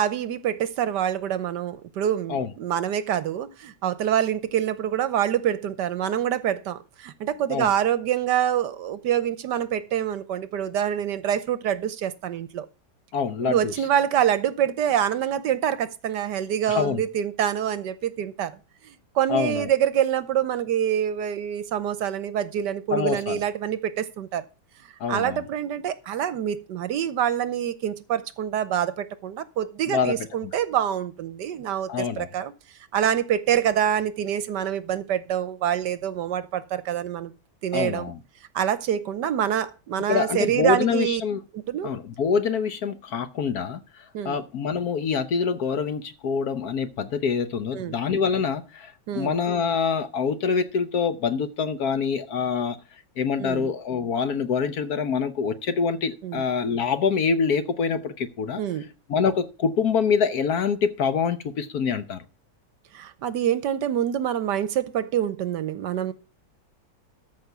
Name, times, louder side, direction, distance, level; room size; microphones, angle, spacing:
voice 1, 0.0-12.7 13.4-18.5 18.8-24.4 25.1-32.5 32.9-37.3 37.6-38.1 38.5-41.2 41.5-41.9 44.1-44.4 47.7-48.0 49.1-49.4 53.4-53.7 56.2-56.4 58.6-58.9 62.9-66.1, right 10 dB, 70° right, 1.3 m, -26 dB
voice 2, 13.1-13.7 16.7-17.0 19.3-19.7 22.9-23.4 25.0-25.4 29.9-30.2 31.9-32.3 37.7-38.2 40.1-41.4 41.8-52.8 53.2-58.6 59.1-62.2, left 6 dB, 60° left, 1.2 m, -25 dB
13.5 x 5.3 x 5.9 m
omnidirectional pair, 2.1 m